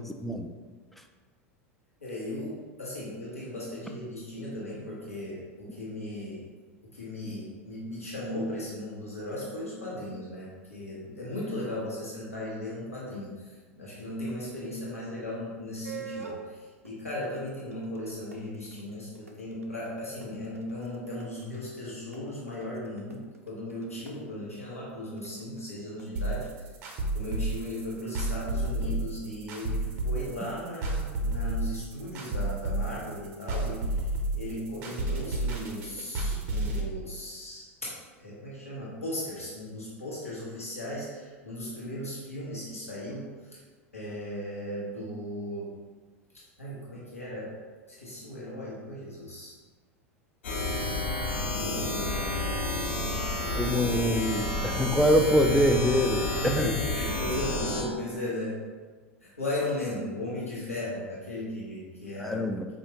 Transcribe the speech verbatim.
Bom, é, eu, assim, eu tenho bastante revistinha também, porque o que me, o que me, me, me chamou para esse mundo dos heróis foi os quadrinhos, né? Porque é muito legal você sentar e ler um quadrinho. Acho que não tem uma experiência mais legal nesse sentido. E, cara, eu também tenho uma coleção de revistinhas. Eu tenho, pra, assim, é um, é um, é um dos meus tesouros maior do mundo. Quando meu tio, quando eu tinha lá pelos meus cinco seis anos de idade, o meu tio ele foi para os Estados Unidos e ele foi lá na, na, nos estúdios da, da Marvel e tal, e ele colocou os, os é, como é que chama? Posters, um dos posters oficiais, um dos primeiros filmes que saiu é, do... Ai, como é que era? Esqueci o herói, ô Jesus. Qual era o poder dele? Pois é, né? O Iron Man, o Homem de Ferro, aquele que, que era... Iron Man.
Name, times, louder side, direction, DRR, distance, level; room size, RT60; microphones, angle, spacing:
voice 1, 0.2-0.5 53.5-56.7 62.2-62.7, equal, ahead, 4 dB, 0.3 m, -24 dB
voice 2, 2.0-6.4 6.9-26.5 27.1-33.9 34.3-37.9 38.2-43.6 43.9-45.7 46.6-47.5 48.0-49.5 51.3-52.6 56.3-58.6 59.2-62.4, left 1 dB, 85° left, -7 dB, 1.0 m, -37 dB
sound 1, 15.8-16.4 16.8-24.1 25.2-26.6, right 6 dB, 85° right, 0.4 m, -44 dB
sound 2, 26.2-36.8, right 1 dB, 50° right, 0.7 m, -31 dB
sound 3, 50.4-57.8, left 2 dB, 60° left, 1.0 m, -30 dB
4.7 x 2.5 x 2.9 m, 1.4 s
figure-of-eight pair, 85°, 8 cm